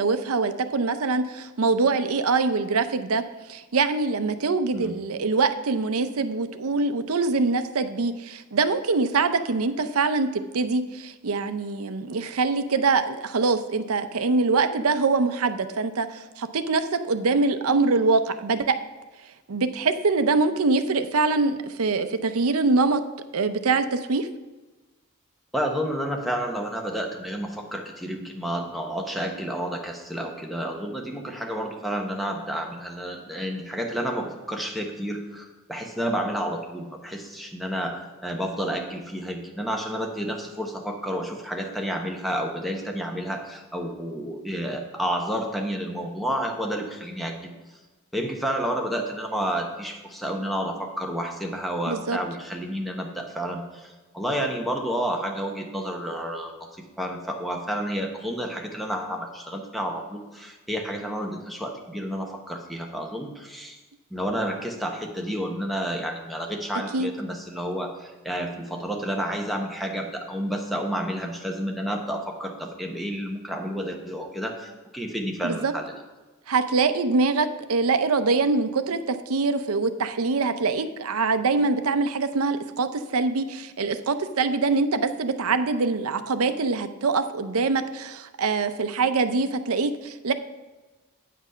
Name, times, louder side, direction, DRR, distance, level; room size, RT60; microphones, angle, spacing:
voice 1, 0.0-3.2 3.5-18.8 19.5-23.0 23.3-24.3 51.9-52.2 66.9-67.1 75.4-75.7 76.5-90.3, right 4 dB, 70° right, 10 dB, 0.6 m, -24 dB
voice 2, 25.5-47.5 48.1-63.8 64.1-75.9, equal, ahead, 2 dB, 1.0 m, -30 dB
9.3 x 6.0 x 5.5 m, 1.2 s
head